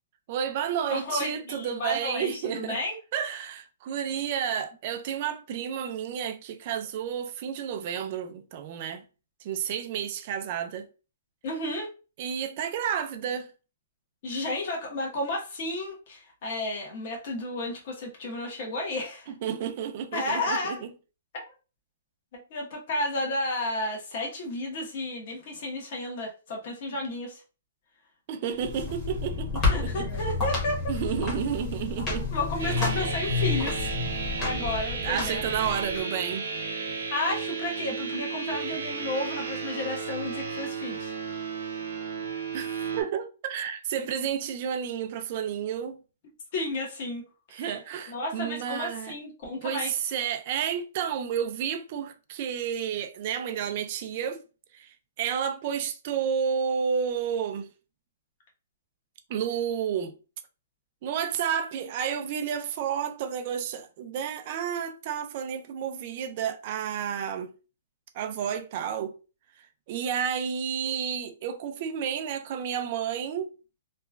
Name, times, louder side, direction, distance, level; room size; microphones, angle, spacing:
voice 1, 0.3-2.8 3.1-9.0 9.4-10.9 12.2-13.5 19.4-20.9 28.3-30.1 30.9-32.3 35.0-36.5 42.5-46.0 47.5-49.1 49.6-54.4 54.7-54.9 55.2-57.7 59.3-60.1 61.0-67.5 68.1-69.2 69.9-73.5, right 8 dB, 40° right, 0.4 m, -31 dB
voice 2, 0.9-3.0 11.4-11.9 14.2-19.3 20.1-20.8 21.3-21.4 22.3-27.4 29.6-30.8 32.3-33.9 34.4-35.4 37.1-41.1 46.5-47.3 47.5-47.7 48.1-50.0, left 2 dB, 45° left, 1.0 m, -32 dB
sound 1, 28.5-36.0, left 4 dB, 20° left, 1.1 m, -30 dB
sound 2, 32.6-43.0, right 5 dB, 80° right, 0.9 m, -33 dB
3.0 x 2.3 x 2.2 m
hypercardioid pair, 160°, 0 cm